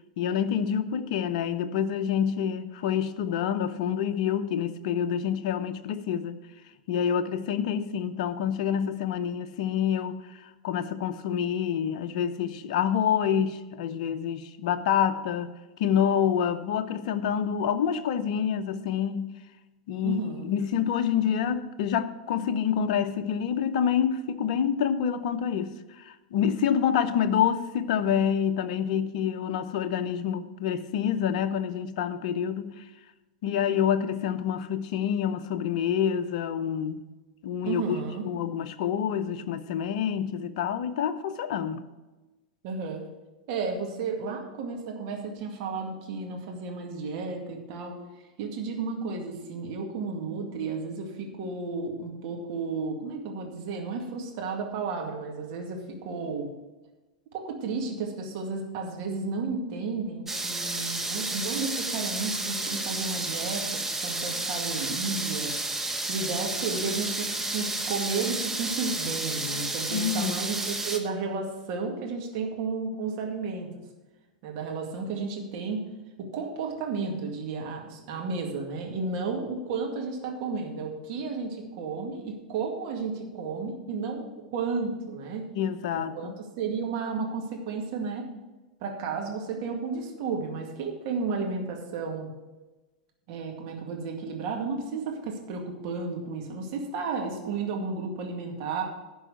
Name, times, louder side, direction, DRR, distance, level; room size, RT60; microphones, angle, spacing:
voice 1, 0.2-6.4 6.9-15.5 15.8-19.3 19.9-32.8 33.4-37.0 37.4-38.0 38.2-41.9 69.9-70.3 85.5-86.4, left 8 dB, 55° left, 10 dB, 0.7 m, -27 dB
voice 2, 20.0-20.5 37.6-38.2 42.6-43.0 43.5-48.0 48.4-56.5 57.3-65.5 66.0-73.7 74.4-75.8 76.2-85.5 86.0-88.2 88.8-92.3 93.3-98.8, right 4 dB, 50° right, 1 dB, 2.1 m, -33 dB
sound 1, 60.3-71.0, right 2 dB, 10° right, 1.0 m, -31 dB
11.0 x 4.7 x 8.0 m, 1.1 s
figure-of-eight pair, 95°, 4 cm